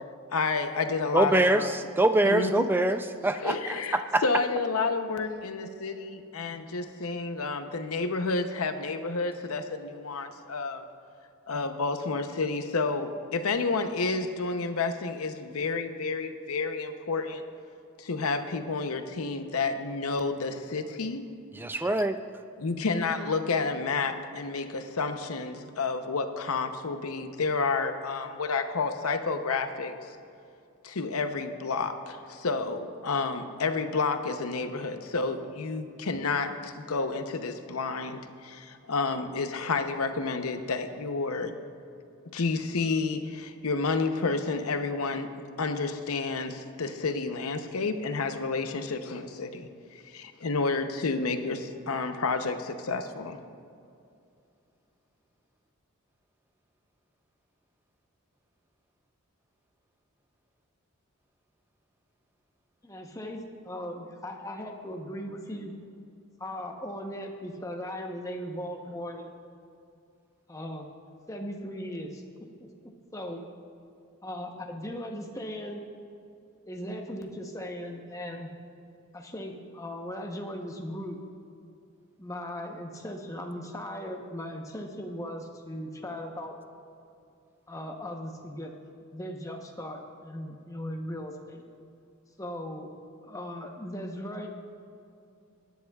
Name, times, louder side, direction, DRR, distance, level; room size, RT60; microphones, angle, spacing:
voice 1, 0.3-1.7 2.2-2.7 3.3-10.9 11.5-17.4 18.0-21.3 21.8-21.9 22.6-30.2 30.8-41.6 42.3-45.3 45.6-53.4, left 4 dB, 85° left, 8 dB, 0.8 m, -30 dB
voice 2, 1.1-3.8 4.1-4.2 21.6-22.2, right 2 dB, 10° right, 9 dB, 0.3 m, -24 dB
voice 3, 62.8-65.7 66.4-69.3 70.5-70.9 71.3-72.7 73.1-73.4 74.2-75.8 76.7-78.5 79.1-81.2 82.2-86.6 87.7-88.7 89.1-91.6 92.4-92.9 93.2-94.5, equal, 15° left, 2 dB, 0.9 m, -38 dB
21.0 x 10.0 x 2.4 m, 2.6 s
head